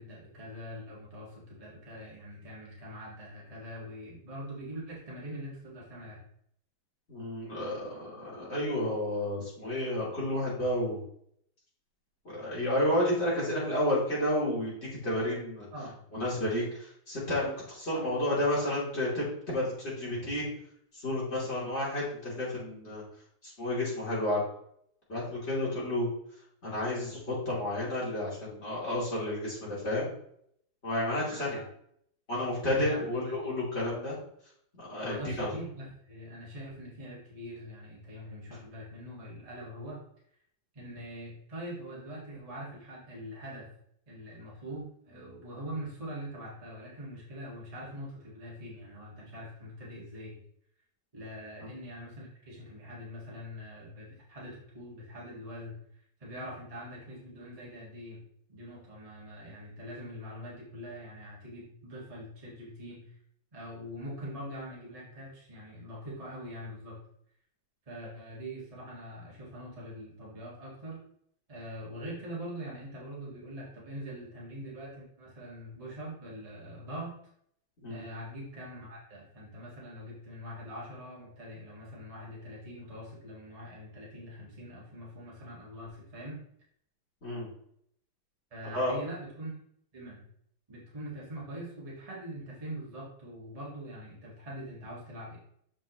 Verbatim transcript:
تبدأ بكذا، لو متوسط تبدأ بكذا، يعني تعمل كام عدة هكذا، وبرضه بيجيب لك التمارين اللي انت تقدر تعملها. مم، آه، ايوه، هو اسمه ايه كل واحد بقى و... يقعد يسألك أسئلة في الأول كده ويديك التمارين اه. مناسبة ليك. بس أنت ممكن تختصر الموضوع ده، مثلا ت- تب- تبعت لتشات جي بي تي صورة مثلا واحد أنت شايف إن اسمه إيه جسمه حلو عاجبك، تبعت له كده وتقول له أنا عايز خطة معينة ل- عشان أ- أوصل للجسم ده، فاهم؟ هو هيعملها في ثانية، وأنا مبتدئ فعلا. وقول له قول له الكلام ده هو ده هيديك على طول. صحيح، بس انا شايف ان في عيب كبير، يعني انت يمكن مش واخد بالك منه، الا وهو ان طيب هو دلوقتي هو عارف الحد الهدف المطلوب، آه، وهو من الصورة اللي انت بعتها، ولكن المشكلة هو مش عارف نقطة البداية فين. يعني هو انت مش عارف انت مبتدئ ازاي، لان يعني مثلا الابلكيشن كان بيحدد مثلا، آه، ب- بتحدد الطول، بتحدد الوزن، فبيعرف انت عندك نسبة دهون زايدة قد ايه. دي نقطة ما, ما يعني انت لازم المعلومات دي كلها يعني هتيجي تضيفها لتشات جي بي تي، آه، وممكن برضه يعني يجيب لك كاتش يعني دقيقة قوي يعني بالظبط. فدي الصراحة أنا أشوفها نقطة للتطبيقات أكتر. آه وغير كده برضو يعني أنت برضو بيقول لك طب انزل تمرين دلوقتي مثلا بوش أب الضغط، مم. آه هتجيب كام عدة. فأنت مثلا لو جبت من واحد لعشرة مبتدئ، لو مثلا من واحد لتلاتين متوسط، لو من واحد من تلاتين لخمسين، أو فيما فوق مثلا أدفانسد، فاهم؟ مم. فهي اه. لأ بتكون متقسمة، بتكون متقسمة كويس، وبتحدد أنت فين بالظبط، وبرضو يعني أنت بتحدد أنت عاوز تلعب إيه.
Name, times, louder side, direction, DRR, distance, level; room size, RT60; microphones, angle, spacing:
voice 1, 0.0-6.2 15.7-15.9 17.9-18.1 31.3-31.6 32.8-33.3 35.0-40.0 40.7-43.7 44.1-50.4 51.1-58.2 58.5-63.1 63.5-67.0 67.9-71.0 71.5-77.2 77.9-86.4 88.5-89.5 89.9-90.2 90.7-95.4, equal, 20° right, -5 dB, 1.6 m, -43 dB
voice 2, 7.1-11.0 12.2-15.7 16.1-20.5 20.9-23.0 23.4-24.4 25.1-26.1 26.6-30.1 30.8-31.6 32.3-34.2 34.8-35.5 77.8-78.0 87.2-87.5 88.7-89.0, left 1 dB, 30° left, -7 dB, 3.2 m, -31 dB
7.5 x 5.8 x 3.0 m, 0.69 s
omnidirectional pair, 2.3 m